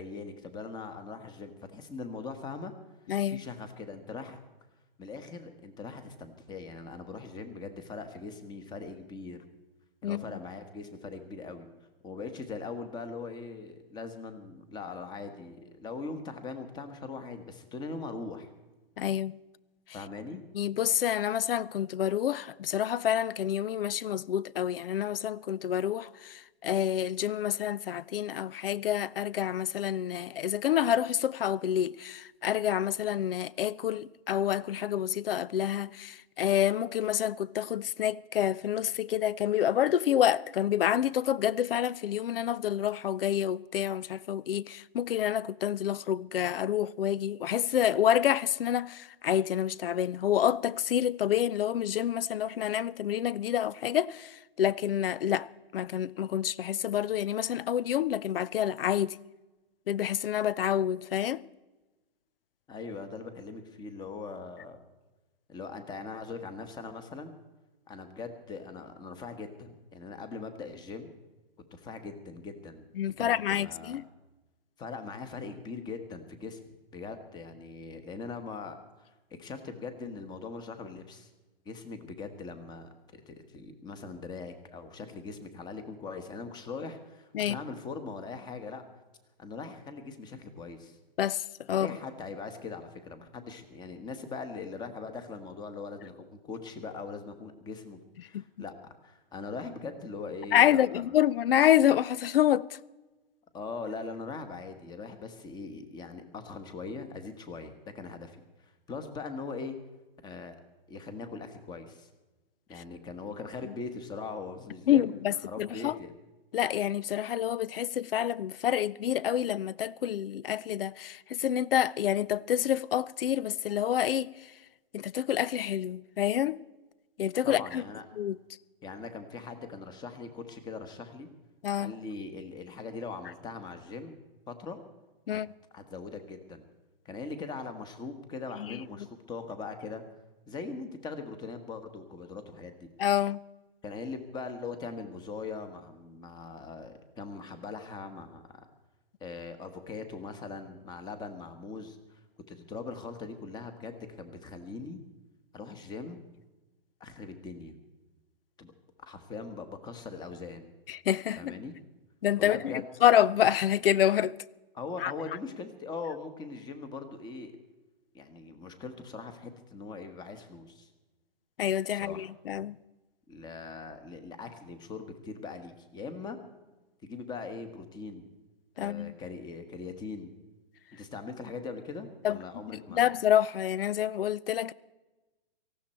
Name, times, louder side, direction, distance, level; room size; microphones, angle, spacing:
voice 1, 0.0-2.7 3.3-4.4 5.0-9.4 10.0-11.7 12.0-18.5 19.9-20.4 62.7-64.8 65.5-67.4 67.9-71.1 71.7-72.9 73.2-74.0 74.8-79.1 79.4-81.3 81.6-88.8 89.4-91.0 91.7-98.7 99.0-101.1 103.5-109.8 110.2-110.6 110.9-112.1 112.7-115.2 115.4-116.1 127.4-128.0 128.8-131.3 131.8-134.2 134.5-134.8 135.3-135.4 135.7-136.6 137.0-140.0 140.5-142.9 143.8-148.6 149.2-152.2 152.5-155.0 155.5-156.2 157.0-157.7 158.6-158.7 159.0-160.7 161.4-161.7 162.4-162.8 164.7-167.5 168.1-170.9 171.9-172.2 173.3-176.4 177.0-178.3 178.8-180.3 180.9-183.1, left 4 dB, 15° left, 1.3 m, -41 dB
voice 2, 3.1-3.4 10.0-10.2 19.0-19.4 20.5-59.2 59.9-61.4 73.0-74.0 87.3-87.6 91.2-92.0 98.3-98.4 100.5-102.8 113.6-113.7 114.9-116.0 116.5-124.5 124.9-126.6 127.2-127.8 128.2-128.4 131.6-131.9 135.3-135.5 138.6-138.8 143.0-143.4 160.9-161.6 162.2-164.4 165.0-165.1 171.6-172.8 178.8-179.1 182.2-182.4 182.7-184.7, left 11 dB, 70° left, 0.6 m, -28 dB
18.5 x 15.0 x 4.4 m
hypercardioid pair, 145°, 30 cm